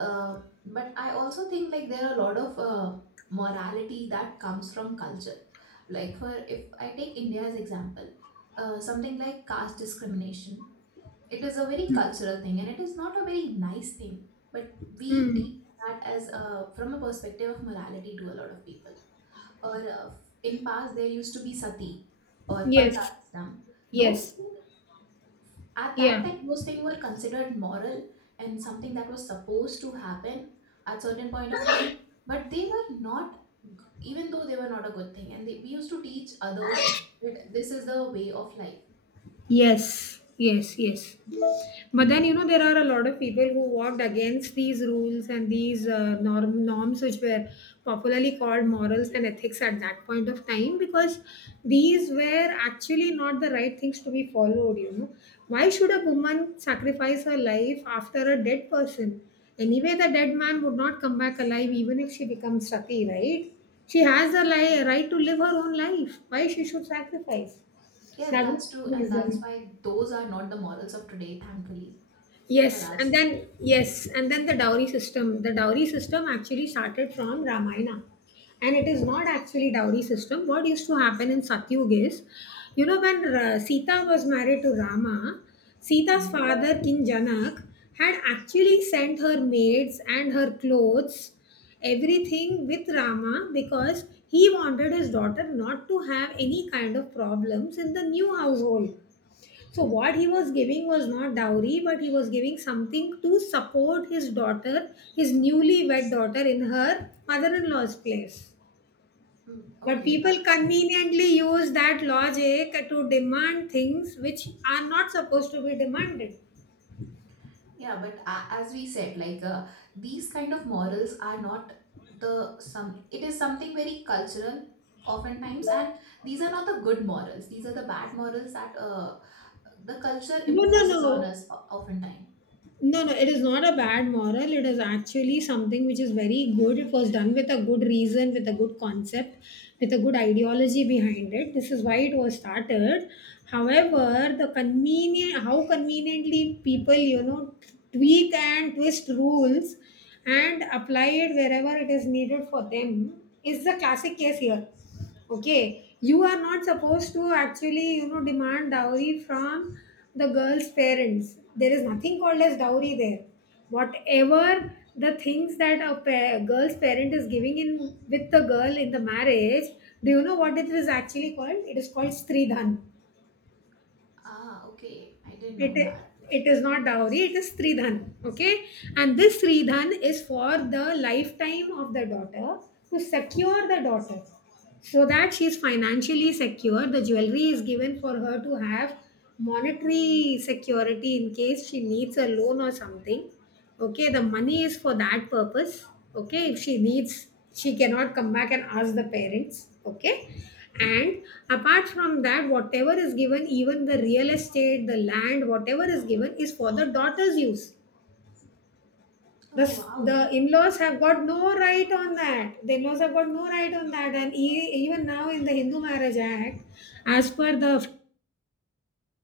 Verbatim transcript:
Uh, but I also think like there are a lot of uh, morality that comes from culture. Like for if I take India as example, uh, something like caste discrimination, it is a very cultural thing and it is not a very nice thing, but we Mm. teach that as a, from a perspective of morality to a lot of people. Or uh, in past there used to be sati or panta Yes. system. Those Yes. things, at that Yeah. time those things were considered moral and something that was supposed to happen at certain point of time, but they were not, even though they were not a good thing, and they, we used to teach others that this is the way of life. Yes. Yes. Yes. But then, you know, there are a lot of people who walked against these rules and these uh, norm, norms, which were popularly called morals and ethics at that point of time, because these were actually not the right things to be followed. You know, why should a woman sacrifice her life after a dead person? Anyway, the dead man would not come back alive even if she becomes sati, right? She has the li- right to live her own life. Why she should sacrifice? Yes, That that's true, and that's was why those are not the morals of today, thankfully, for Yes, and us. then yes, and then the dowry system. The dowry system actually started from Ramayana, and it is not actually dowry system. What used to happen in Satyug is, you know, when uh, Sita was married to Rama, Sita's Hmm. father King Janak had actually sent her maids and her clothes, everything with Rama because he wanted his daughter not to have any kind of problems in the new household. So what he was giving was not dowry, but he was giving something to support his daughter, his newly wed daughter, in her mother-in-law's place. Hmm. But Okay, people that's conveniently use that logic to demand things which are not supposed to be demanded. yeah, but a- as we said, like uh, these kind of morals are not the some. It is something very cultural, oftentimes, and these are not the good morals. These are the bad morals that uh, the culture No, no, imposes on no. us o- oftentimes. No, no, it is not a bad moral. It is actually something which is very good. It was done with a good reason, with a good concept, with a good ideology behind it. This is why it was started. However, the convenient, how conveniently people, you know, tweak and twist rules and apply it wherever it is needed for them is the classic case here. Okay, you are not supposed to actually, you know, demand dowry from the girl's parents. There is nothing called as dowry there. Whatever the things that a pa- girl's parent is giving in with the girl in the marriage, do you know what it is actually called? It is called stridhan. Ah, okay, I didn't It, know that. it is not dowry, it is Sridhan. Okay, and this Sridhan is for the lifetime of the daughter to secure the daughter so that she is financially secure. The jewelry is given for her to have monetary security in case she needs a loan or something. Okay, the money is for that purpose. Okay, if she needs, she cannot come back and ask the parents. Okay, and apart from that, whatever is given, even the real estate, the land, whatever is given, is for the daughter's use. The, Oh wow. the in-laws have got no right on that. The in-laws have got no right on that. And e- even now in the Hindu Marriage Act, as per the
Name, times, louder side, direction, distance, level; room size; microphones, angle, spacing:
voice 1, 0.0-3.0 3.3-8.1 8.6-10.6 11.3-14.2 14.5-15.5 15.8-18.9 19.3-20.1 20.4-22.0 22.5-23.1 23.3-23.6 23.9-24.5 25.7-28.1 28.4-30.5 30.9-31.9 32.3-33.3 33.6-33.7 34.0-36.8 37.2-38.7 68.2-72.0 72.7-73.0 86.1-86.3 109.5-110.3 110.6-110.7 117.7-121.7 122.1-124.7 125.0-129.5 129.8-131.4 131.7-132.2 174.2-176.0 209.5-210.1, right 3 dB, 80° right, 1.2 m, -33 dB
voice 2, 15.1-15.4 22.6-22.9 23.9-24.2 26.0-26.2 31.5-31.9 36.6-37.0 39.5-55.1 55.5-59.2 59.6-63.5 63.9-67.5 68.3-68.6 68.9-69.4 72.5-78.0 78.6-85.4 85.9-87.5 88.0-91.3 91.8-94.0 94.3-98.9 99.7-104.9 105.2-108.3 109.8-116.3 125.6-125.9 130.5-131.3 132.8-147.5 147.9-149.7 150.3-153.2 153.4-154.6 154.9-159.8 160.1-161.3 161.6-163.2 163.7-169.7 170.0-172.8 175.6-175.9 176.3-182.6 182.9-184.2 184.8-189.0 189.4-193.2 193.8-195.8 196.1-197.2 197.6-199.5 199.8-200.5 200.7-207.7 209.6-217.9, left 3 dB, 50° left, 0.5 m, -24 dB
7.4 x 5.8 x 3.4 m
head